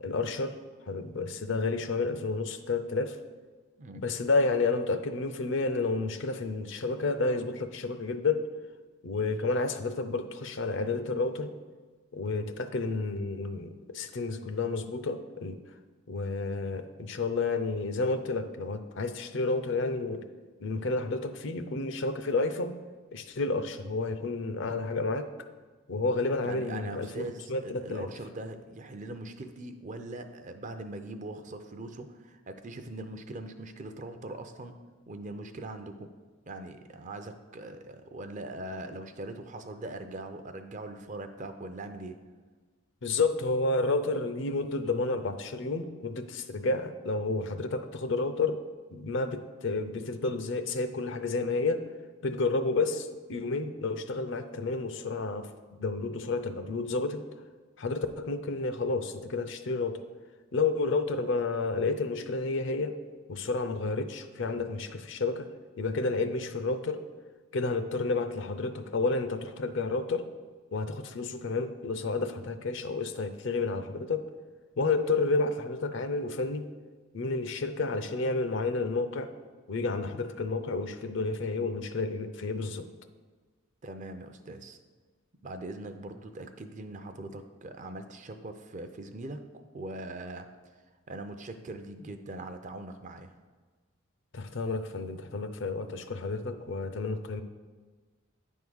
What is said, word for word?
الارشر، بس ده غالي شويه، ألفين ونص تلات آلاف. مم. بس ده يعني انا متاكد مليون في الميه ان لو المشكله في الشبكه ده هيظبط لك الشبكه جدا. وكمان عايز حضرتك برضه تخش على اعدادات الراوتر وتتاكد ان السيتنجز كلها مظبوطه. وان شاء الله يعني زي ما قلت لك، لو هت- عايز تشتري راوتر يعني المكان اللي حضرتك فيه يكون الشبكه فيه ضعيفه، اشتري الارشر، هو هيكون اعلى حاجه معاك، وهو غالبا يعني يعني عامل يا استاذ ألفين وخمسمية تقدر تلعب الارشر بيه. ده يحل لنا مشكلتي، ولا بعد ما اجيبه واخسر فلوسه اكتشف ان المشكله مش مشكله راوتر اصلا وان المشكله عندكم؟ يعني عايزك آه، ولا آه، لو اشتريته وحصل ده ارجعه ارجعه للفرع بتاعك ولا اعمل ايه؟ بالظبط، هو الراوتر ليه مدة ضمان أربعتاشر يوم مدة استرجاع. لو حضرتك بتاخد الراوتر ما بت... بتفضل زي... سايب كل حاجة زي ما هي، بتجربه بس يومين، لو اشتغل معاك تمام والسرعة في الداونلود وسرعة الأبلود ظبطت، حضرتك ممكن خلاص انت كده هتشتري راوتر. لو الراوتر بقى لقيت المشكلة هي هي والسرعة ما اتغيرتش وفي عندك مشكلة في الشبكة، يبقى كده العيب مش في الراوتر. كده هنضطر نبعت لحضرتك، أولا انت تروح ترجع الراوتر وهتاخد فلوسه كمان، سواء دفعتها كاش او قسط هيتلغي من على حضرتك. وهنضطر نبعت لحضرتك عامل وفني من الشركة علشان يعمل معاينة للموقع ويجي عند حضرتك الموقع ويشوف الدنيا فيها ايه والمشكلة إيه- في ايه بالظبط. تمام يا استاذ. بعد اذنك برضو تاكد لي ان حضرتك عملت الشكوى في في زميلك، وانا متشكر ليك جدا على تعاونك معايا. تحت أمرك يا فندم، تحت أمرك في أي وقت. أشكر حضرتك وأتمنى القيام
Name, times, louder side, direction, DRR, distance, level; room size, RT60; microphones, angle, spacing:
voice 1, 0.0-0.6 0.8-3.2 3.9-8.4 9.0-11.5 12.1-15.6 16.1-20.3 20.6-22.7 23.1-25.3 25.9-28.1 43.0-48.6 48.9-51.8 52.2-57.2 57.8-60.0 60.5-63.0 63.3-65.5 65.8-67.0 67.5-70.3 70.7-74.3 74.8-76.7 77.1-79.3 79.7-82.9 94.3-97.4, left 3 dB, 60° left, 9 dB, 0.5 m, -30 dB
voice 2, 26.4-34.7 35.1-36.1 36.5-42.2 83.8-84.8 85.4-89.4 89.7-90.5 91.1-93.3, right 2 dB, 35° right, 8 dB, 0.5 m, -41 dB
9.8 x 3.7 x 6.2 m, 1.4 s
head